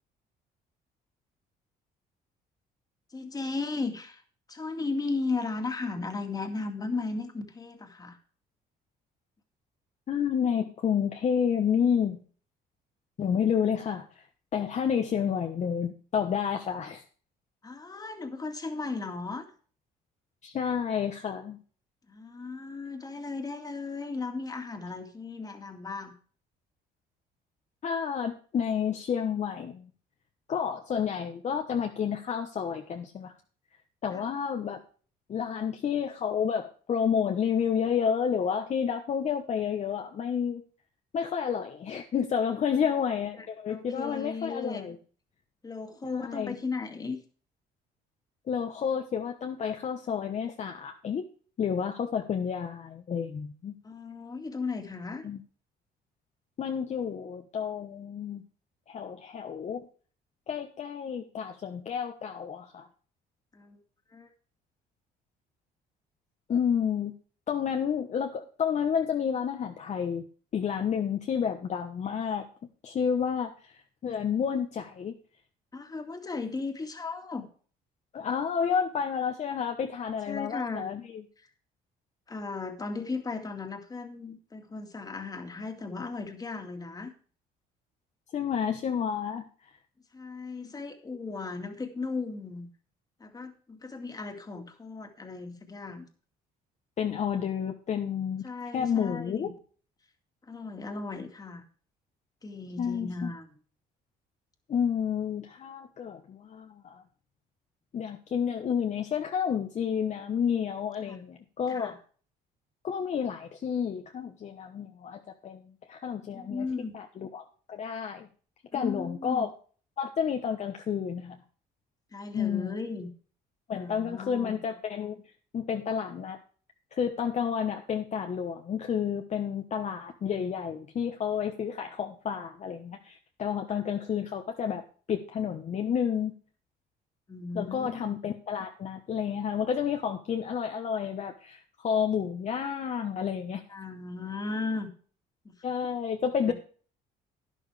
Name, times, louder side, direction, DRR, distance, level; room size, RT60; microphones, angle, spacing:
voice 1, 3.1-4.2 4.5-8.2 17.6-19.5 22.1-26.1 34.1-34.2 42.7-42.9 43.4-44.9 45.6-47.2 53.8-55.2 63.5-63.8 64.1-64.3 75.7-77.5 80.3-80.9 81.4-81.5 82.3-87.1 90.1-92.7 93.2-96.1 98.4-99.5 100.5-101.6 102.4-103.6 111.1-111.2 111.7-112.0 116.3-117.0 118.7-119.5 122.1-123.1 123.7-124.6 133.7-133.8 137.3-138.0 143.7-144.9 145.4-145.5 146.4-146.5, left 3 dB, 20° left, 5 dB, 2.2 m, -36 dB
voice 2, 10.1-12.2 13.2-14.2 14.5-17.0 20.4-21.6 27.8-29.9 30.5-33.3 34.0-34.8 35.3-40.6 41.1-45.0 46.0-46.5 48.5-51.3 51.6-53.8 55.2-55.4 56.6-58.4 58.9-59.8 60.5-62.9 66.5-67.1 67.5-70.2 70.5-72.5 72.8-75.1 78.1-81.0 88.3-89.4 97.0-98.4 98.7-99.5 102.8-103.3 104.7-107.0 107.9-111.9 112.8-116.7 116.9-118.3 118.7-119.5 120.0-121.4 122.3-122.7 123.7-125.2 125.5-126.4 127.0-134.8 135.1-136.3 137.5-143.6 145.6-146.5, left 7 dB, 45° left, 4 dB, 1.1 m, -30 dB
12.0 x 10.5 x 3.4 m, 0.42 s
cardioid pair, 110°, 17 cm